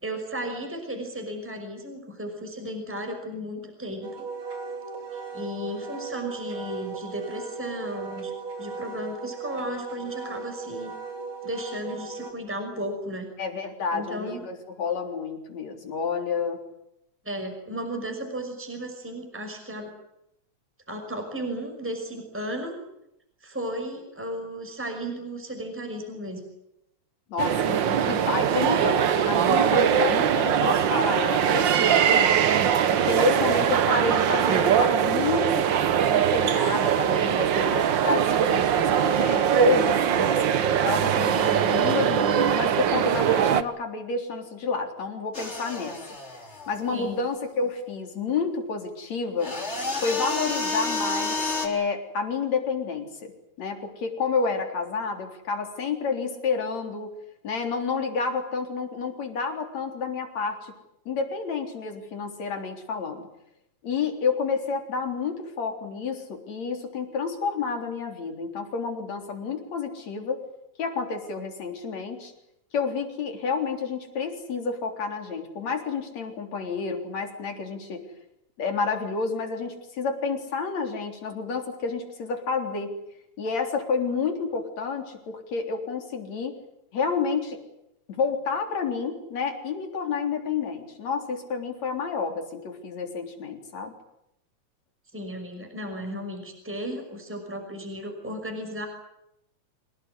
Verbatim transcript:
eu saí daquele sedentarismo, porque eu fui sedentária por muito tempo, e em função de, de depressão, de, de problema psicológico, a gente acaba se deixando de se cuidar um pouco, né? É verdade, Então, amiga, isso rola muito mesmo. Olha, é, uma mudança positiva, assim, acho que a, a top um desse ano foi o sair do sedentarismo mesmo. nossa, que baita ideia. Uma coisa que é muito difícil falar, porque nesse momento eu parei de fazer muito nada também, as coisas, eu acabei deixando isso de lado, então não vou pensar nessa. Mas uma Sim. mudança que eu fiz muito positiva foi valorizar mais é, a minha independência, né? Porque como eu era casada, eu ficava sempre ali esperando, né? Não, não ligava tanto, não, não cuidava tanto da minha parte, independente mesmo financeiramente falando. E eu comecei a dar muito foco nisso e isso tem transformado a minha vida. Então foi uma mudança muito positiva que aconteceu recentemente, que eu vi que realmente a gente precisa focar na gente. Por mais que a gente tenha um companheiro, por mais, né, que a gente é maravilhoso, mas a gente precisa pensar na gente, nas mudanças que a gente precisa fazer. E essa foi muito importante porque eu consegui realmente voltar para mim, né, e me tornar independente. Nossa, isso para mim foi a maior, assim, que eu fiz recentemente, sabe? Sim, amiga. Não, é realmente ter o seu próprio dinheiro, organizar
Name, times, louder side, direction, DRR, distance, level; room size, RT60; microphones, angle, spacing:
voice 1, 0.0-4.3 5.1-8.3 8.6-10.9 11.4-13.3 13.9-14.4 17.2-19.9 20.9-22.7 23.4-26.4 46.9-47.2 95.1-98.9, equal, 5° right, 4 dB, 5.6 m, -34 dB
Wind instrument woodwind instrument, 4.0-12.3, right 5 dB, 40° right, 4.5 m, -37 dB
voice 2, 13.4-16.6 27.3-32.5 32.9-35.7 36.1-40.4 40.8-46.0 46.7-49.6 50.0-51.4 51.6-53.3 53.6-57.1 57.4-60.7 61.1-63.3 63.8-70.4 70.8-72.3 72.7-78.0 78.6-82.9 83.4-86.6 86.9-87.6 88.1-93.9, left 5 dB, 65° left, 4 dB, 4.9 m, -29 dB
sound 1, 27.4-43.6, right 8 dB, 60° right, 1.2 m, -22 dB
sound 2, 45.3-47.4 49.4-51.7, left 3 dB, 20° left, 3.8 m, -30 dB
27.0 x 18.5 x 9.8 m, 0.82 s
omnidirectional pair, 3.4 m